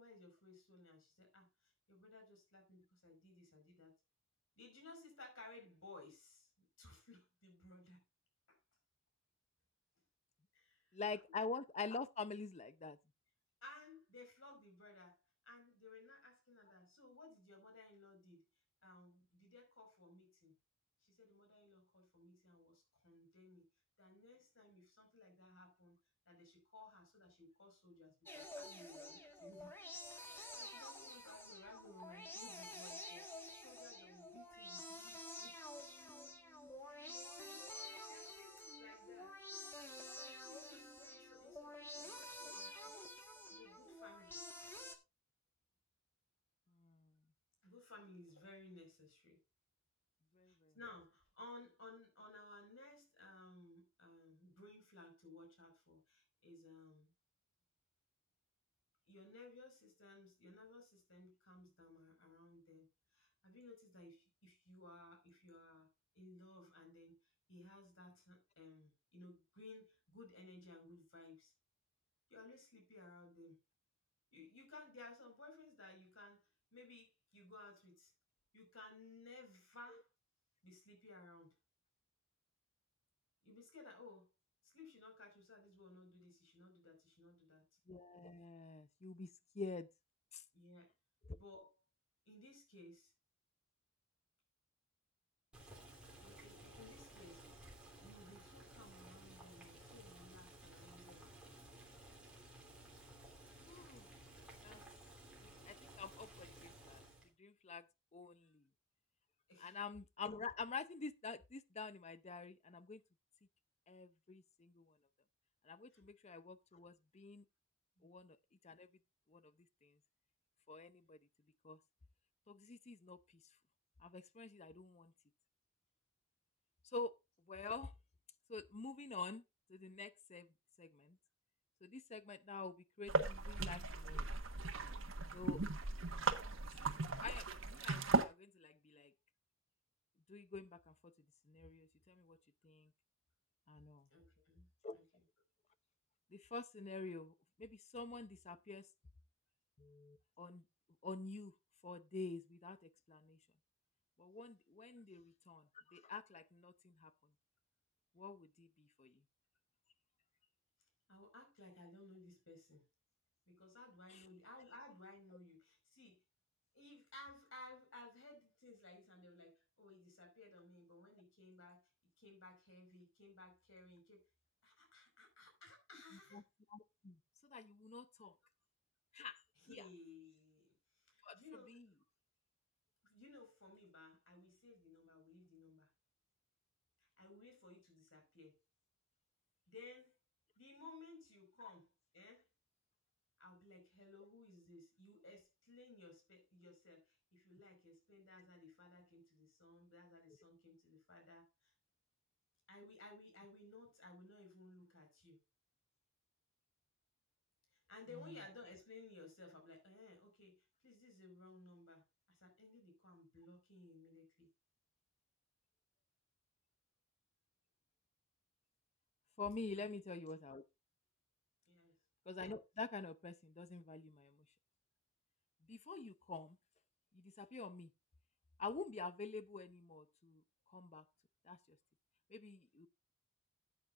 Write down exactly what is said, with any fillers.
Why is your face so nice? She said, ah, your brother just slapped me because I did this, I did that. The junior sister carried boys to flog the brother. Like I want, I love families like that. And they flogged the brother. And they were not asking her that. So what did your mother-in-law did? Um, did they call for a meeting? She said the mother-in-law called for meeting and was condemning that next time if something like that happened, that they should call her so that she would call soldiers. Because good family is very necessary. Very, very Now, on on on our next um um green flag to watch out for is um your nervous systems your nervous system calms down ar- around them. Have you noticed that if if you are if you are in love and then he has that um you know green good energy and good vibes, you're always sleepy around them. You you can't There are some boyfriends that you can maybe you go out with, you can never be sleepy around. You'll be scared that, oh, sleep should not catch you, so this will not do this, you should not do that, you should not do that. Yes, you'll be scared. Yeah. But in this case, in, in, in this case, you will be so calm around them, you'll be so relaxed around them. Hmm. That's. I think I'm up for the green flags. The green flags only. And I'm I'm ri- I'm writing this da- this down in my diary, and I'm going to tick every single one of them, and I'm going to make sure I work towards being one of each and every one of these things for anybody to, because toxicity is not peaceful. I've experienced it. I don't want it. So well, so moving on to the next seg- segment. So this segment now will be creating real life scenarios. So I am me and you are going to like be like doing going back and forth to the scenarios. You tell me what you think. I know. Okay. Okay. The first scenario, maybe someone disappears on on you for days without explanation. But one, when they return, they act like nothing happened. What would it be for you? I will act like I don't know this person. Because how do I know how, how do I know you? See, if I've I've I've heard things like this and they were like, oh, he disappeared on me, but when he came back, he came back heavy, he came back carrying, came So that you will not talk. Ha! Yeah. hey. God Do you know forbid. you know for me, ba, I will save the number, I will leave the number. I will wait for you to disappear. Then the moment you come, eh? I'll be like, hello, who is this? You explain your spe- yourself. If you like, explain that's how the father came to the son, that's how the son came to the father. I will, I will, I will not, I will not even look at you. And then when you are done explaining yourself, I'm like, eh, okay, please, this is a wrong number. As I'm ending the call, I'm blocking you immediately. For me, let me tell you what I would, Yes. because I know that kind of person doesn't value my emotion. Before you come, you disappear on me. I won't be available anymore to come back to. That's just it. Maybe you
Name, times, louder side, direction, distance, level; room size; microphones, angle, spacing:
voice 1, 0.0-3.9 4.6-8.0 8.5-8.6 10.5-11.2 13.6-15.2 15.4-18.4 18.8-20.5 21.0-23.6 24.0-26.0 26.3-29.8 30.2-35.6 36.9-37.8 38.1-39.4 40.4-43.0 43.5-44.4 47.6-49.4 50.5-57.1 59.1-62.9 63.1-65.9 66.1-67.2 67.5-71.5 72.3-73.6 74.3-76.4 76.7-78.1 78.5-80.1 80.6-81.5 83.4-84.3 84.6-87.6 90.5-90.9 91.3-91.8 92.3-93.1 96.2-97.4 98.0-101.3 109.5-109.8 115.9-116.0 118.0-118.1 144.1-145.2 161.1-162.8 163.5-166.2 166.7-171.8 172.2-174.2 174.6-176.4 179.6-180.8 181.1-181.8 183.1-185.9 187.2-188.6 189.7-190.1 190.6-191.9 192.1-192.5 193.4-201.7 202.7-205.4 207.7-214.5 219.8-220.0 221.7-221.9, left 2 dB, 85° left, 5.3 m, -59 dB
voice 2, 10.9-13.0 46.8-47.1 50.4-50.7 87.9-89.3 89.5-89.9 90.3-90.4 103.6-104.1 104.6-104.8 105.4-107.0 107.4-107.8 108.1-108.6 109.6-113.0 113.9-114.9 115.7-117.4 118.0-118.4 118.6-118.9 119.3-119.5 119.8-119.9 120.7-121.2 121.6-121.8 122.5-123.2 124.0-125.1 126.9-127.1 127.5-127.9 128.5-129.4 129.7-130.5 130.8-131.2 131.8-134.3 135.3-135.6 136.8-136.9 137.2-139.1 140.3-141.1 141.5-142.4 142.6-142.9 143.7-144.0 144.8-145.0 146.3-148.9 149.8-150.6 151.0-151.5 151.8-153.4 154.2-157.1 158.2-159.2 164.1-164.2 176.3-176.4 176.7-177.2 177.4-178.3 179.1-179.4 179.7-179.9 181.2-181.4 181.7-181.9 219.4-220.6 222.3-224.4 225.7-226.6 227.1-227.9 228.6-230.4 230.7-231.0 231.5-231.8 232.3-232.9, left 4 dB, 35° left, 0.6 m, -48 dB
sound 1, 28.3-45.0, left 1 dB, 10° left, 1.6 m, -51 dB
Boiling, 95.5-107.3, right 1 dB, 5° right, 3.5 m, -58 dB
sound 2, 133.1-138.2, right 3 dB, 80° right, 1.3 m, -38 dB
14.0 x 8.7 x 2.5 m
head